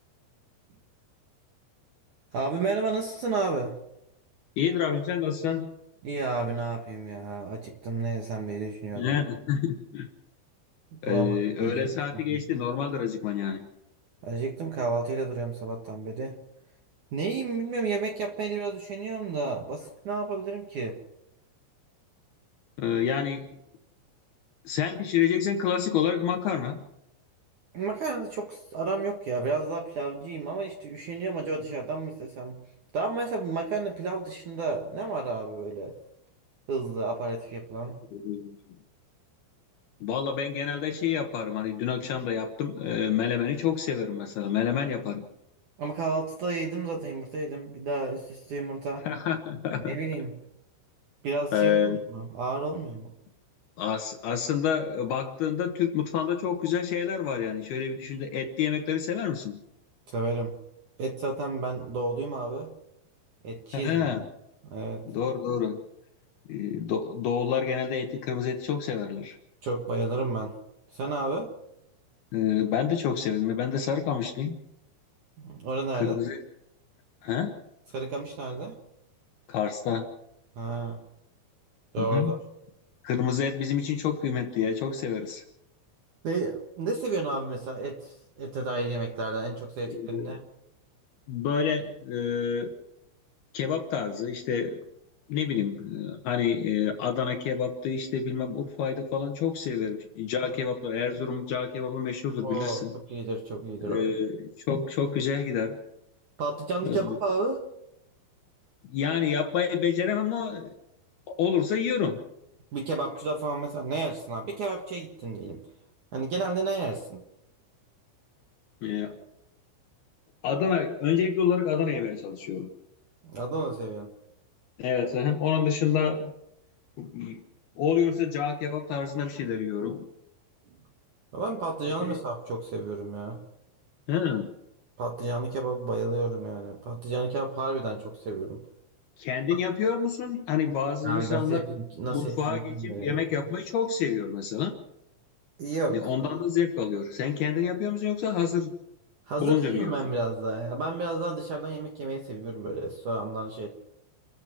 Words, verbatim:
Abi merhaba, nasılsın abi? İyidir abi sen nasılsın? İyi abi, ne yapayım ya, acıktım, ne yesem diye düşünüyordum. Ne? Bulamadım, Ee, öğle yiyecek bir saati şey. geçti. Normaldir acıkman yani. Acıktım, kahvaltıyla duruyorum sabahtan beri. Ne yiyeyim bilmiyorum, yemek yapmayı da biraz düşünüyorum da basit ne yapabilirim ki? Ee, yani sen pişireceksen klasik olarak makarna. Makarna çok aram yok ya, biraz daha pilavcıyım ama işte üşeniyorum, acaba dışarıdan mı istesem? Daha mesela makarna pilav dışında ne var abi böyle hızlı aparatif yapılan? Valla ben genelde şey yaparım. Hani dün akşam da yaptım. Ee, melemeni çok severim mesela. Melemen yaparım. Ama kahvaltıda yedim, zaten yumurta yedim, bir daha üst üste yumurta, ne bileyim, biraz şey olmuyor Ee, mu? Ağır olmuyor mu? as, aslında baktığında Türk mutfağında çok güzel şeyler var yani. Şöyle bir düşünde etli yemekleri sever misin? Severim. Et zaten, ben doğduyum abi. Etçiyiz yani. He, Evet. doğru doğru. Ee, Do- Doğullar genelde eti, kırmızı eti çok severler. Çok bayılırım ben. Sen abi? Ee, ben de çok severim. Ben de Sarıkamışlıyım. Orada nerede? Kırmızı. He? Sarıkamış nerede? Kars'ta. Ha, Hı hı. doğrudur. Kırmızı et bizim için çok kıymetli ya. Çok severiz. Ne, ne seviyorsun abi mesela et, ete dair yemeklerden en çok sevdiklerin ne? Böyle e, kebap tarzı işte ne bileyim e, hani e, Adana kebaptı işte bilmem Urfa'ydı falan çok severim. Cağ kebapları Erzurum cağ kebabı meşhurdur Oo, bilirsin. çok iyidir, çok iyidir o. E, çok çok güzel gider. Patlıcanlı kebap E, abi? Yani yapmayı beceremem ama olursa yiyorum. Bir kebapçıda falan mesela ne yersin abi? Bir kebapçıya gittin diyelim. Hani genelde ne yersin? E, Adana öncelikli olarak Adana yemeye çalışıyorum. Adana seviyorum. Evet, hem onun dışında oluyorsa cağ kebap tarzında bir şeyler yiyorum. Ben patlıcanlı mesela çok seviyorum ya. Hı. Patlıcanlı kebabı bayılıyorum yani. Patlıcanlı kebap harbiden çok seviyorum. Kendin yapıyor musun? Hani bazı Yani nasıl insanlar yapayım ki, nasıl mutfağa yapayım geçip bilmiyorum. yemek yapmayı çok seviyor mesela. Hani Yok. ondan da zevk alıyor. Sen kendin yapıyor musun yoksa hazır bulunca mı Hazırcıyım ben yiyorsun? biraz daha ya. Ben biraz daha dışarıdan yemek yemeyi seviyorum, böyle restoranlar şey.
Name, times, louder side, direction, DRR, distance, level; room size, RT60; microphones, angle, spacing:
voice 1, 2.3-3.8 6.0-9.1 10.9-11.9 12.3-12.4 14.2-16.4 17.1-21.0 27.7-32.6 32.9-35.9 36.7-38.0 45.8-49.1 49.9-50.3 51.2-53.1 60.1-60.6 61.0-62.7 63.4-64.2 64.6-65.1 69.6-70.6 70.9-71.5 75.4-76.2 77.9-78.8 80.6-81.0 81.9-82.4 86.2-90.4 102.4-102.8 103.1-104.0 106.4-107.6 112.7-115.6 116.1-117.2 123.2-124.1 131.3-133.4 135.0-138.6 141.0-143.2 145.6-146.0 149.3-153.7, right 3 dB, 55° right, 3 dB, 2.2 m, -31 dB
voice 2, 4.6-5.7 9.0-10.1 11.0-13.7 22.8-23.6 24.6-26.8 38.1-38.6 40.0-45.3 49.0-50.0 51.5-52.0 53.8-59.6 63.7-64.2 65.1-65.8 66.5-69.4 72.3-74.6 75.9-76.4 77.2-77.5 79.5-80.1 82.0-82.3 83.0-85.4 89.9-90.3 91.3-92.7 93.5-94.8 95.3-102.9 103.8-105.8 106.8-107.2 108.8-110.7 111.3-112.2 118.8-119.2 120.4-122.7 124.8-126.3 127.0-127.4 127.8-130.1 132.0-132.2 134.1-134.5 139.2-141.7 142.1-144.8 145.9-148.7 149.4-150.0, left 8 dB, 65° left, 5 dB, 2.7 m, -28 dB
29.0 x 15.0 x 6.2 m, 0.85 s
omnidirectional pair, 5.9 m